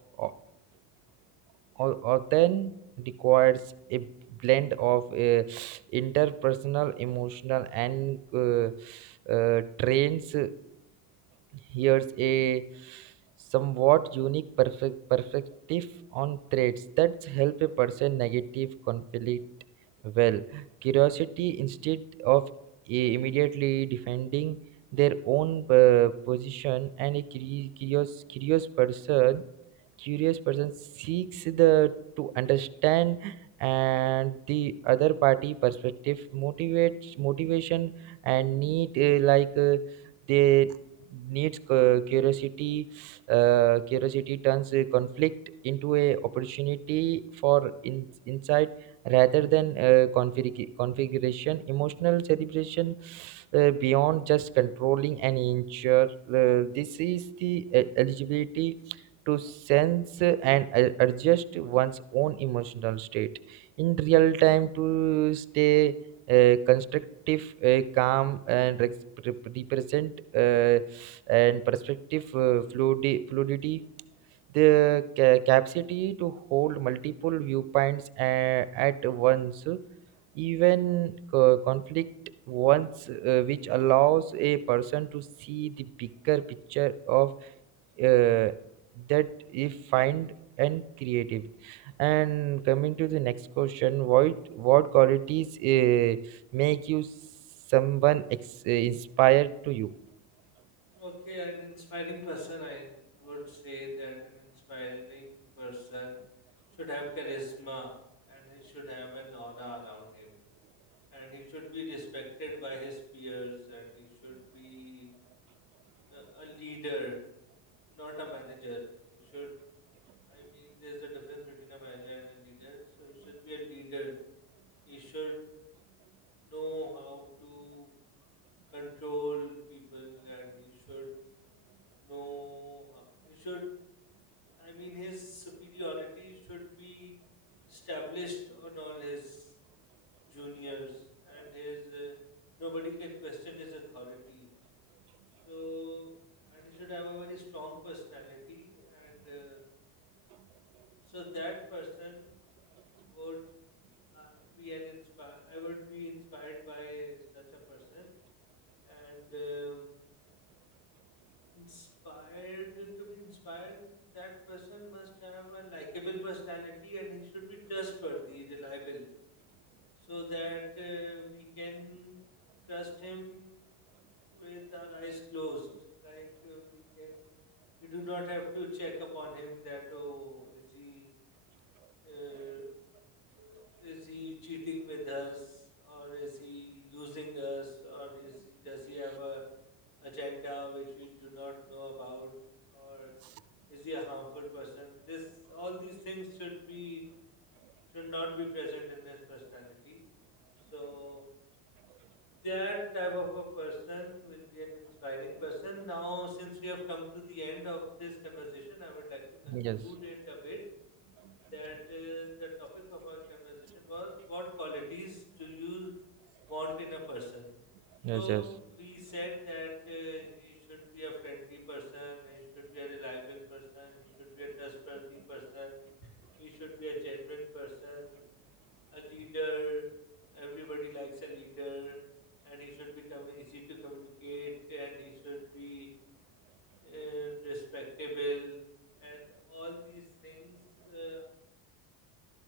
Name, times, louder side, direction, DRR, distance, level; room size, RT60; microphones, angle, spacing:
voice 1, 1.8-2.7 3.0-3.6 3.9-4.0 4.4-10.5 11.7-13.1 13.5-15.9 16.1-19.4 20.1-22.5 22.9-24.6 24.9-29.4 30.0-30.7 31.0-33.3 33.6-39.8 40.3-40.8 41.1-45.3 45.6-48.7 49.0-58.8 59.3-65.9 66.3-68.9 69.2-73.8 74.5-79.8 80.3-82.1 82.5-87.3 88.0-88.5 89.1-96.2 96.5-97.1 97.7-98.4 98.6-99.9 209.5-209.8 218.0-218.4, right 16 dB, 85° right, 17 dB, 0.5 m, -25 dB
voice 2, 101.0-106.2 106.8-108.0 108.3-110.3 111.1-115.1 116.1-117.2 117.9-118.8 119.1-119.5 120.3-124.1 124.9-125.4 126.4-127.9 128.7-131.1 132.0-133.7 134.6-137.2 137.7-139.5 140.3-142.2 142.6-144.5 145.5-146.1 146.5-149.6 151.1-152.3 153.1-153.4 154.1-158.1 158.8-160.0 161.5-169.0 170.1-172.2 172.7-173.6 174.3-175.7 176.0-177.2 177.8-181.1 182.0-182.7 183.4-188.4 188.6-189.4 190.0-192.3 192.7-193.1 193.7-197.1 197.9-200.0 200.7-201.3 202.4-210.6 211.5-216.0 216.5-217.5 218.1-225.8 226.4-228.2 228.9-229.9 230.3-232.0 232.4-235.9 236.8-238.6 239.0-240.6 240.8-241.3, equal, 55° left, -1 dB, 3.1 m, -42 dB
11.5 x 7.3 x 3.4 m, 0.84 s
cardioid pair, 165°, 44 cm